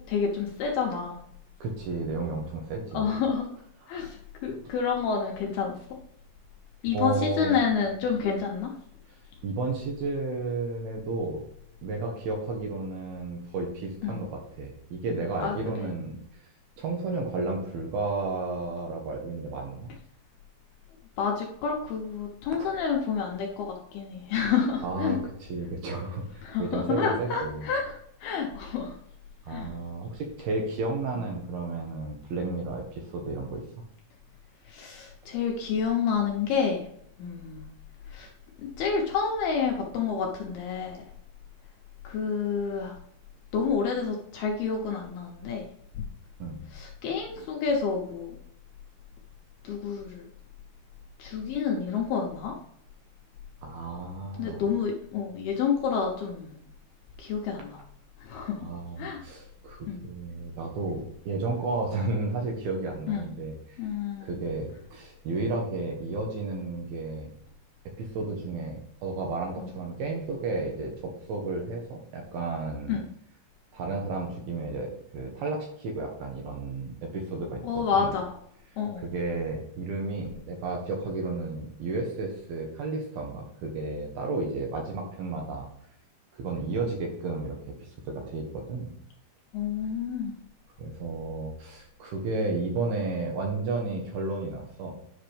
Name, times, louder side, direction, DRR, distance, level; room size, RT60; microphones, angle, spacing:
voice 1, 0.1-1.2 2.9-3.4 3.9-5.7 6.8-8.7 14.0-14.2 15.4-15.9 21.2-23.7 23.9-25.2 26.4-29.0 29.5-29.7 34.7-36.9 37.2-37.6 38.1-38.3 38.6-41.0 42.0-42.9 43.5-45.7 46.7-48.4 49.6-50.3 51.2-52.5 54.4-56.5 57.2-57.8 58.2-58.6 59.0-59.2 59.9-60.0 63.1-63.3 63.8-64.4 69.6-69.7 72.9-73.0 77.6-78.3 78.8-79.1 89.5-90.3, left 6 dB, 75° left, 0 dB, 2.5 m, -29 dB
voice 2, 1.6-3.2 3.9-4.1 6.9-7.6 9.4-11.4 11.8-16.5 16.8-19.9 22.6-22.7 24.8-27.7 29.5-33.6 46.4-46.6 53.6-54.6 58.6-63.8 64.2-67.3 67.9-73.0 73.7-78.1 79.0-85.7 86.3-88.9 90.8-95.0, right 3 dB, 70° right, 2 dB, 2.7 m, -32 dB
10.5 x 5.8 x 3.4 m, 0.73 s
omnidirectional pair, 5.3 m